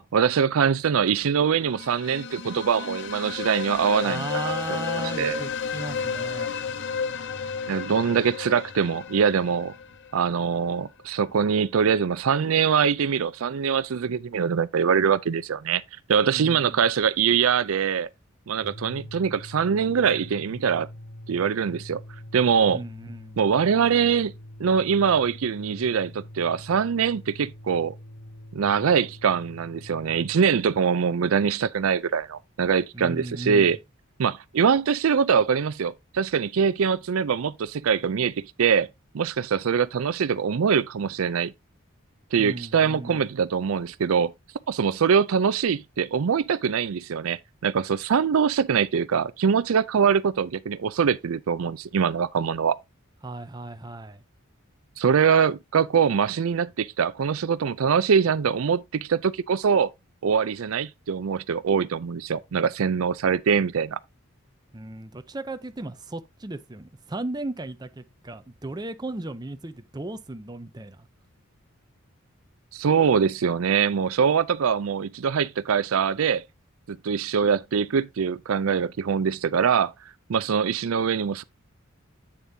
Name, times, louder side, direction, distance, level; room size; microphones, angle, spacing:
voice 1, 0.0-4.5 5.2-5.4 7.7-9.7 10.1-15.8 16.1-18.1 18.5-20.9 21.3-22.0 22.3-22.8 23.4-24.3 24.6-27.9 28.5-33.8 34.2-38.9 39.1-41.5 42.3-44.3 44.7-52.8 55.0-59.9 60.2-64.0 72.7-76.4 76.9-79.9 80.3-81.4, right 6 dB, 80° right, 0.4 m, -23 dB
sound 1, 1.6-10.5, left 6 dB, 55° left, 0.6 m, -32 dB
voice 2, 4.0-6.5 16.3-16.8 22.7-23.4 32.9-33.7 42.4-43.2 53.2-54.2 64.7-71.1, right 2 dB, 20° right, 0.6 m, -35 dB
sound 2, 18.6-30.4, left 1 dB, 90° left, 3.3 m, -44 dB
8.8 x 7.0 x 2.7 m
head